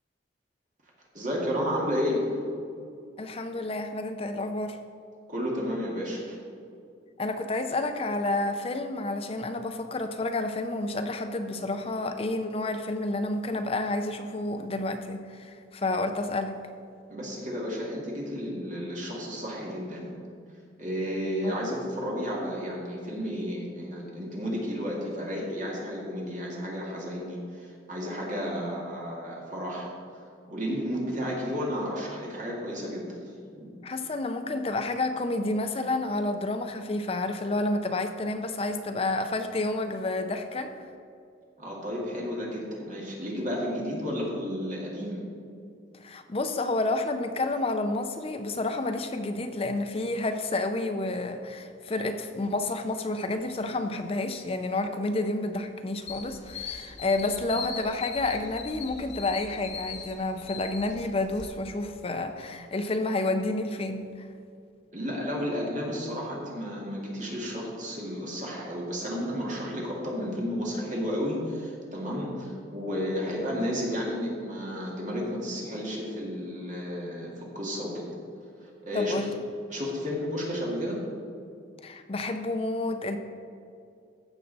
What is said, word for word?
ازيك يا رنا عاملة ايه؟ الحمد لله يا احمد، انت ايه الاخبار؟ كله تمام يا باشا. انا كنت عايز اسالك على فيلم علشان انا بفكر اتفرج على فيلم ومش قادره احدد بصراحه ايه نوع الفيلم اللي انا ممكن ابقى عايزه اشوفه دلوقتي، فقلت اسالك. بس كده يا باشا انت جيتي لل- للشخص الصح جدا. إيه عايزة تتفرجي على يعني فيلم ايه؟ يعني انت مودك ايه دلوقتي؟ فرايق ايه؟ عايزة حاجة كوميدي؟ عايزة حاجة حزيني؟ عايزة حاجة آه، فرح؟ قولي لي المود بتاعك ايه وانا هرشح لك حاجة كويسة جدا. حاسه ان ممكن تبقى حاجه كوميدي مثلا على دراما خفيفه، عارف اللي هو لما تبقى عايز تنام بس عايز تبقى قفلت يومك بضحكه. اه طيب حلو ده جدا، ماشي. ليكي بقى في الجديد ولا في القديم؟ بص، هو لو احنا بنتكلم على المصري بصراحة ماليش في الجديد لأن فيه هلس قوي، وفرقة مسرح مصر والحاجات دي بصراحة ما بحبهاش، يعني نوع الكوميديا دي ما بتضحكنيش خالص. آه، بس لو هتبقى حاجة أجنبي ممكن تبقى أي حاجة عادي، أنا في الأجنبي بدوس وأشوف آه، الفيلم هيوديني لفين. لا لو الاجنبي الصراحة انت ما ما جيتيش للشخص الصح قوي، بس انا ممكن ارشح لك اكتر من فيلم مصري حلو قوي. تمام. وهيبقى مناسب يعني انك ما دماغك ما تسحلش في ال- في القصه وكده. آه، طب شفت قولي. شفت فيلم بوشكاش قبل كده؟ بحبه موت.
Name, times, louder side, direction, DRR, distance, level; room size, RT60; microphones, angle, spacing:
voice 1, 1.1-2.4 5.3-6.4 17.1-20.2 20.8-30.2 30.5-33.2 33.5-33.7 41.6-45.2 64.9-78.1 78.6-79.2 79.7-81.0, equal, 40° right, -3 dB, 2.0 m, -32 dB
voice 2, 3.2-4.8 7.2-16.6 21.4-21.6 33.8-40.9 46.0-64.3 78.9-79.3 81.8-83.2, left 2 dB, 30° left, 7 dB, 0.5 m, -30 dB
sound 1, 56.1-61.4, left 6 dB, 60° left, 0.9 m, -40 dB
15.5 x 6.6 x 4.0 m, 2.4 s
head